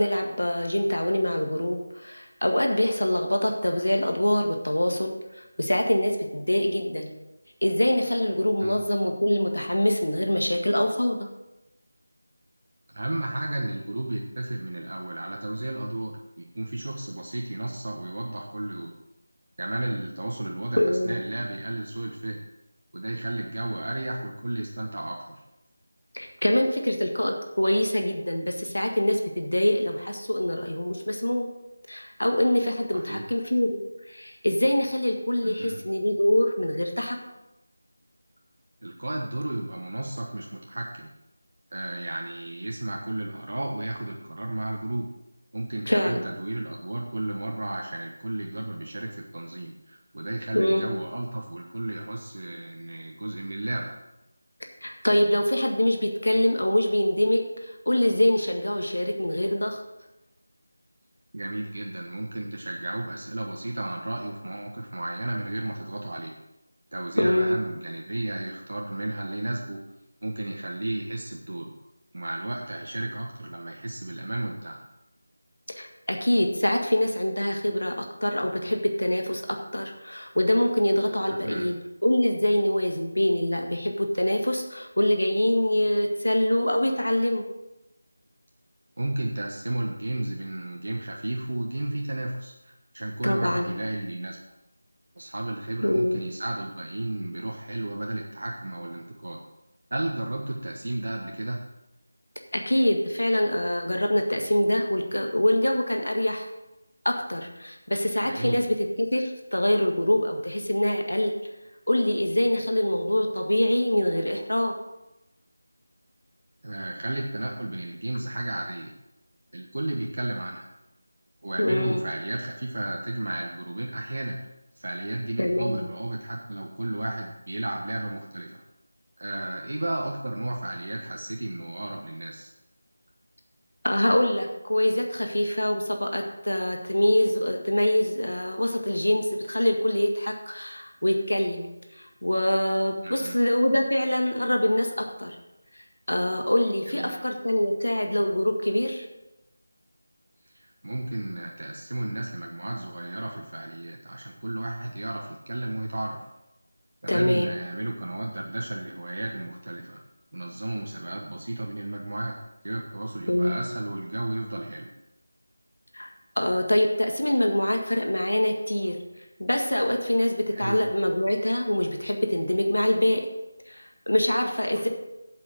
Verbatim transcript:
تلعب جيم تعاوني مع الجروب. أوقات بيحصل لخبطة في توزيع الأدوار والتواصل، وساعات الناس بتتضايق جدا. إزاي نخلي الجروب إمم. منظم والكل متحمس من غير مشاكل أو فوضى؟ أهم حاجة إن الجروب يتفق من الأول على توزيع الأدوار، ويكون في شخص بسيط ينسق ويوضح كل دور. كمان التواصل الواضح أثناء اللعب يقلل سوء الفهم، وده يخلي الجو أريح والكل يستمتع أكتر. كمان فكرة القائد كويسة جدا، بس ساعات الناس بتتضايق لو حسوا إن رأيهم مش مسموع أو إن في حد صحيح. متحكم فيهم. إزاي نخلي الكل يحس إن اهم. ليه دور من غير تحكم؟ القائد دوره يبقى منسق مش متحكم، آه، يعني يسمع كل الآراء وياخد القرار مع الجروب. ممكن كمان فعلا. تغيير الأدوار كل مرة عشان الكل يجرب يشارك في التنظيم، وده يخلي الجو مم. ألطف والكل يحس إن جزء من اللعبة. طيب لو في حد مش بيتكلم أو مش بيندمج، قولي إزاي نشجعه يشارك من غير ضغط. جميل جدا، ممكن تشجعوه بأسئلة بسيطة عن رأيه في مواقف معينة من غير ما تضغطوا عليه. توزيع مهام مم. جانبية يختار منها اللي يناسبه ممكن يخليه يحس بدوره، ومع الوقت هيشارك أكتر لما يحس بالأمان والدعم. أكيد ساعات في ناس عندها خبرة أكتر أو بتحب التنافس أكتر، وده ممكن يضغطوا على مهم. الباقيين. قولي إزاي نوازن بين اللي بيحبوا التنافس واللي جايين يتسلوا أو يتعلموا. ممكن تقسموا الجيمز بين جيم خفيف وجيم فيه تنافس عشان كل واحد طبعا. يلاقي اللي يناسبه. أصحاب الخبرة ممكن مم. يساعدوا الباقيين بروح حلوة بدل التحكم أو الانتقاد. هل جربتوا التقسيم ده قبل كده؟ أكيد فعلا. آه، جربنا التقسيم ده والج- والجو كان أريح أكتر، بس ساعات في ناس جميل. بتتكسف تغير الجروب أو تحس إنها أقل. قولي إزاي نخلي الموضوع طبيعي من غير إحراج. آه، خلي التنقل بين الجيمز حاجة عادية الكل بيتكلم عنها، واعملوا مم. فعاليات خفيفة تجمع الجروبين أحيانا. الفعاليات دي بتقوي تمام. الروابط حتى لو كل واحد بيلعب لعبة مختلفة. آه، إيه بقى أكتر نوع فعاليات حسيتي إنه أقرب للناس؟ هاقول لك كويزات خفيفة ومسابقات آه، تمييز تميز آه، وسط الجيمز بتخلّي الكل يضحك ويتكلم، وبُص مهم. وده فعلًا قرّب الناس أكتر. آآ قُل لي في جميل. أفكار تانية تساعد لو الجروب كبير؟ ممكن تقسموا الناس لمجموعات صغيرة في الفعاليات عشان كل واحد يعرف يتكلم ويتعرف. كمان تمام. اعملوا قنوات دردشة للهوايات المختلفة، ونظموا مسابقات بسيطة بين المجموعات، كده التواصل يبقى إمم. أسهل والجو يفضل حلو. آه، طيب تقسيم المجموعات فرق معانا كتير، بس أوقات في ناس حلو. بتتعلق بمجموعتها ومش بتحب تندمج مع الباقي. مش عارفة إذا صح.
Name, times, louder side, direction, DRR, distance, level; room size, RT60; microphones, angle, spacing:
voice 1, 0.0-5.1 5.6-7.1 7.6-11.3 20.8-21.1 26.1-31.5 31.9-37.2 45.9-46.2 50.5-50.9 54.8-59.8 67.2-67.6 75.8-87.4 93.2-93.7 95.8-96.2 102.5-106.5 107.1-111.4 111.9-114.7 121.6-122.0 125.4-125.9 133.8-141.7 142.0-145.4 146.1-149.1 157.1-157.5 163.3-163.6 165.9-166.1 166.4-169.0 169.4-173.3 173.7-174.9, left 1 dB, 85° left, 3 dB, 1.8 m, -24 dB
voice 2, 12.9-18.9 19.6-22.4 22.9-25.4 32.9-33.2 35.4-35.8 38.8-41.1 41.7-45.1 45.5-53.9 61.3-66.3 66.9-69.8 70.2-71.7 72.1-74.8 81.3-81.7 89.0-94.4 95.1-99.4 99.9-101.6 108.2-108.6 116.6-118.9 119.5-120.7 121.4-124.4 124.8-128.6 129.2-132.5 143.0-143.4 146.9-147.1 150.5-156.2 157.0-160.0 160.3-162.4 162.6-164.9 170.5-170.8 174.7-174.9, right 1 dB, 60° right, 0 dB, 1.3 m, -33 dB
8.0 x 7.8 x 6.3 m, 0.95 s
figure-of-eight pair, 170°, 0 cm